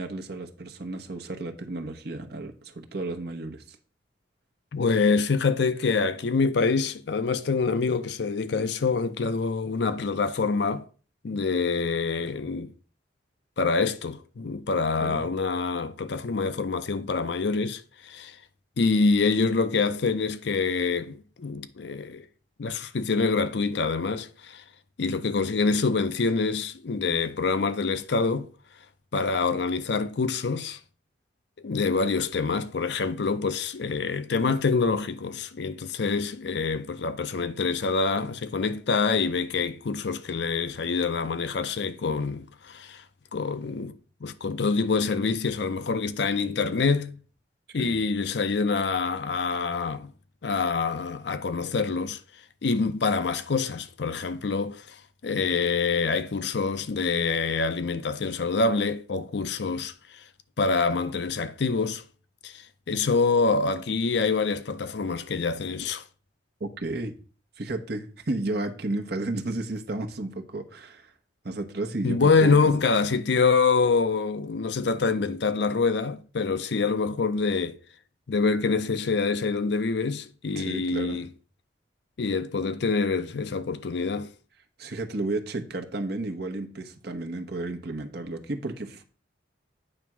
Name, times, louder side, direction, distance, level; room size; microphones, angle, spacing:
voice 1, 0.0-3.8 15.0-15.2 47.7-48.0 66.6-67.1 67.6-71.1 71.4-72.7 80.6-81.2 84.8-89.0, right 2 dB, 55° right, 1.0 m, -32 dB
voice 2, 4.7-10.8 11.2-12.7 13.6-18.4 18.8-22.2 22.6-24.6 25.0-28.5 29.1-30.8 31.6-43.0 43.3-47.2 47.7-50.1 50.4-52.2 52.6-60.2 60.6-62.0 62.4-66.0 72.0-77.8 78.3-81.3 82.2-84.3, left 4 dB, 60° left, 0.5 m, -26 dB
8.9 x 3.4 x 6.0 m
head